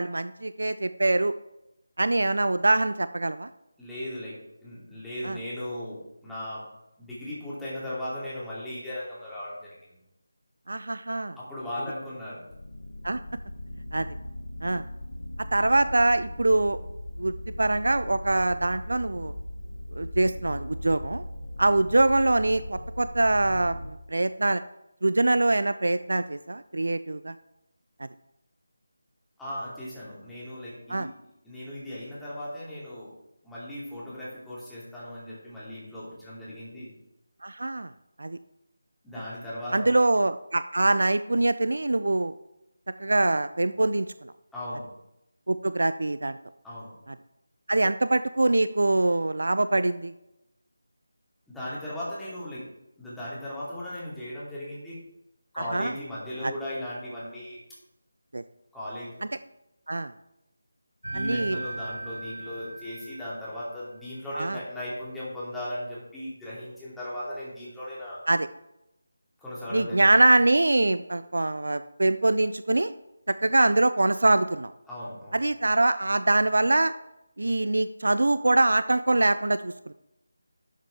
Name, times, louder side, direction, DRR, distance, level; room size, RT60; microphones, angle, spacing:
voice 1, 0.0-1.3 2.0-3.5 5.2-5.4 10.7-11.4 13.0-13.2 13.9-14.1 14.6-14.9 15.5-16.8 17.2-19.3 19.9-21.2 21.6-24.6 25.0-27.3 28.0-28.1 30.9-31.1 37.4-37.9 38.2-38.4 39.7-42.3 43.0-44.3 45.5-46.4 47.7-50.1 55.6-55.9 56.4-56.5 58.3-58.4 59.9-60.1 61.1-61.6 64.3-64.6 68.3-68.5 69.7-72.9 73.3-74.7 75.3-76.9 77.4-79.9, right 2 dB, 60° right, 13 dB, 0.4 m, -24 dB
voice 2, 3.8-6.6 7.0-10.0 11.4-12.4 29.4-31.1 31.4-33.1 33.4-36.9 39.0-40.0 44.5-44.9 46.6-46.9 51.5-52.6 53.0-55.0 55.5-57.6 58.7-59.1 61.1-68.2 69.4-70.2 74.9-75.4, left 1 dB, 5° left, -10 dB, 2.8 m, -37 dB
sound 1, 12.5-23.9, left 1 dB, 65° left, 1.2 m, -38 dB
sound 2, 61.0-63.9, right 2 dB, 85° right, 1.6 m, -38 dB
12.0 x 7.5 x 3.5 m, 0.88 s
figure-of-eight pair, 160°, 0 cm